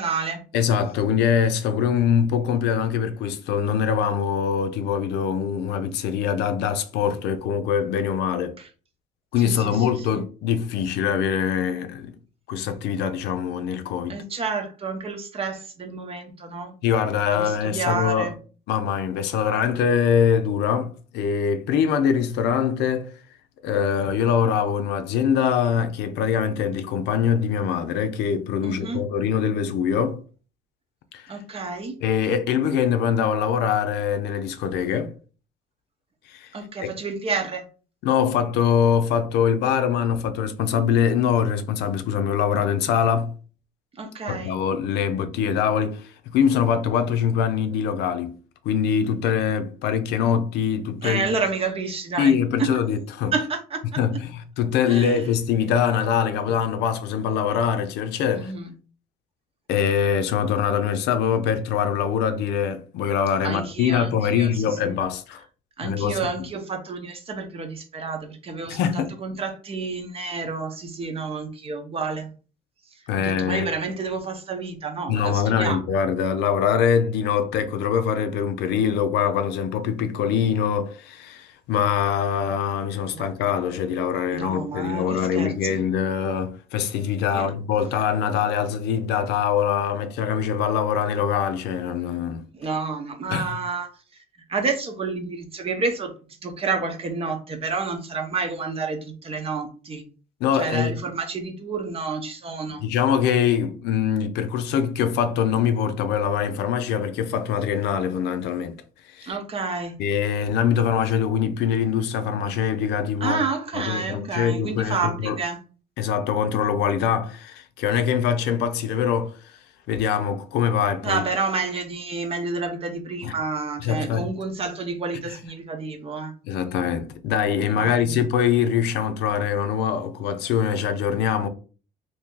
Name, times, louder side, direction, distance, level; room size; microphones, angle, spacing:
voice 1, 0.0-0.4 8.6-8.7 9.4-9.8 10.1-10.2 14.1-16.7 17.3-18.3 28.6-29.0 31.3-31.9 36.5-37.7 43.9-44.6 51.0-52.7 53.3-54.0 54.9-55.3 58.4-58.7 63.4-65.0 65.8-72.3 73.2-75.8 83.1-83.2 84.3-85.8 87.3-87.5 92.5-94.2 94.5-96.1 96.4-100.0 100.5-102.9 109.2-110.0 113.2-115.6 121.0-126.3 127.7-128.2, right 4 dB, 35° right, 0.8 m, -29 dB
voice 2, 0.5-8.6 9.3-12.1 12.5-14.1 16.8-18.3 18.7-23.1 23.6-30.2 31.1-31.3 32.0-35.1 36.3-36.5 36.8-36.9 38.0-43.3 44.3-48.4 48.6-51.3 52.2-53.3 54.0-58.5 59.7-65.4 65.8-66.5 68.7-69.1 73.1-73.7 75.1-92.4 93.3-93.6 100.4-100.9 102.8-108.8 109.1-109.3 110.0-113.4 113.7-115.4 116.0-119.4 119.9-121.2 123.2-123.4 123.8-124.3 126.4-131.5, left 8 dB, 80° left, 0.5 m, -23 dB
2.8 x 2.7 x 3.7 m
cardioid pair, 110°, 17 cm